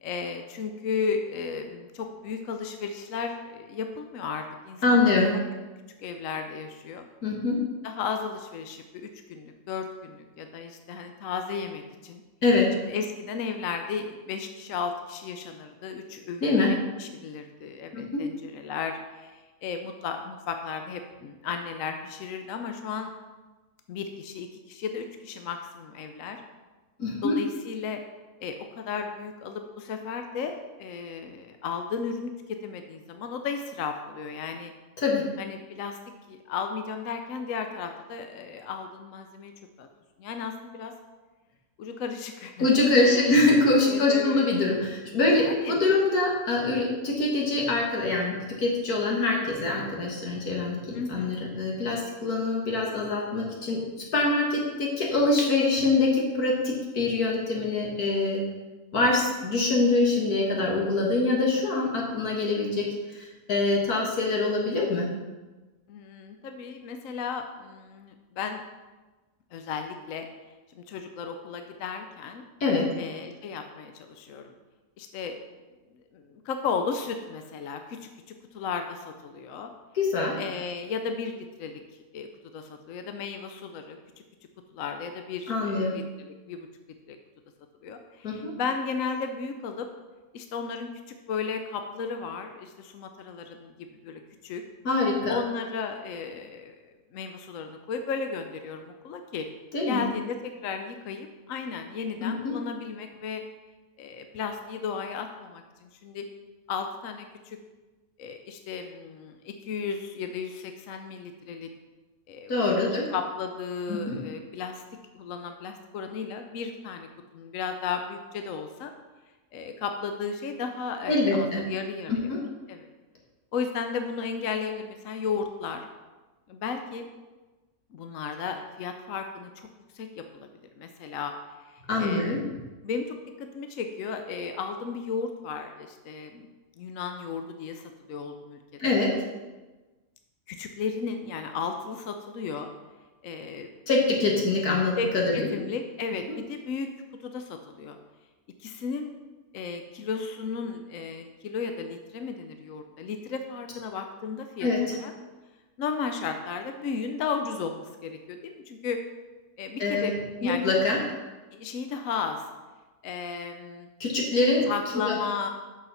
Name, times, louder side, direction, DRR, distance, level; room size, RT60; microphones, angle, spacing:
voice 1, 0.0-5.4 6.0-7.0 7.8-12.2 12.8-23.1 23.9-26.4 27.2-28.0 28.4-32.3 32.6-34.7 35.4-36.0 36.3-39.5 39.8-39.9 40.2-40.9 41.8-44.5 45.3-45.8 50.9-51.4 65.9-68.6 69.5-70.3 70.7-72.4 73.0-74.5 75.0-75.4 76.1-79.7 80.4-81.8 82.1-82.3 82.5-84.0 84.7-86.7 87.1-87.2 87.8-89.9 90.3-90.9 91.3-94.6 95.3-99.5 99.9-103.4 104.0-106.2 106.7-107.6 108.2-111.7 112.3-112.5 112.8-114.8 115.1-117.1 117.3-118.9 119.5-122.3 122.7-122.9 123.5-125.9 126.5-127.1 127.9-129.7 129.9-131.3 131.6-132.4 132.8-136.4 136.8-138.9 140.5-142.7 143.2-143.7 145.0-146.9 147.2-148.0 148.6-149.1 149.5-155.1 155.8-159.0 159.6-160.6 161.5-162.5 163.0-163.9 164.7-165.5, left 5 dB, 70° left, 6 dB, 1.0 m, -34 dB
voice 2, 4.8-5.3 7.2-7.6 12.4-12.7 16.4-16.7 17.9-18.2 27.0-27.4 35.0-35.3 42.6-53.8 54.1-58.4 58.9-65.1 72.6-72.9 79.9-80.4 85.5-85.9 88.2-88.5 94.8-95.4 99.7-100.0 102.2-102.6 112.5-113.1 113.9-114.2 121.1-121.7 122.1-122.4 131.9-132.4 138.8-139.2 143.9-145.5 154.6-154.8 159.8-160.2 160.4-161.0 164.0-164.6 165.0-165.2, left 3 dB, 90° left, -1 dB, 2.1 m, -24 dB
6.8 x 6.4 x 5.7 m, 1.2 s
omnidirectional pair, 1.5 m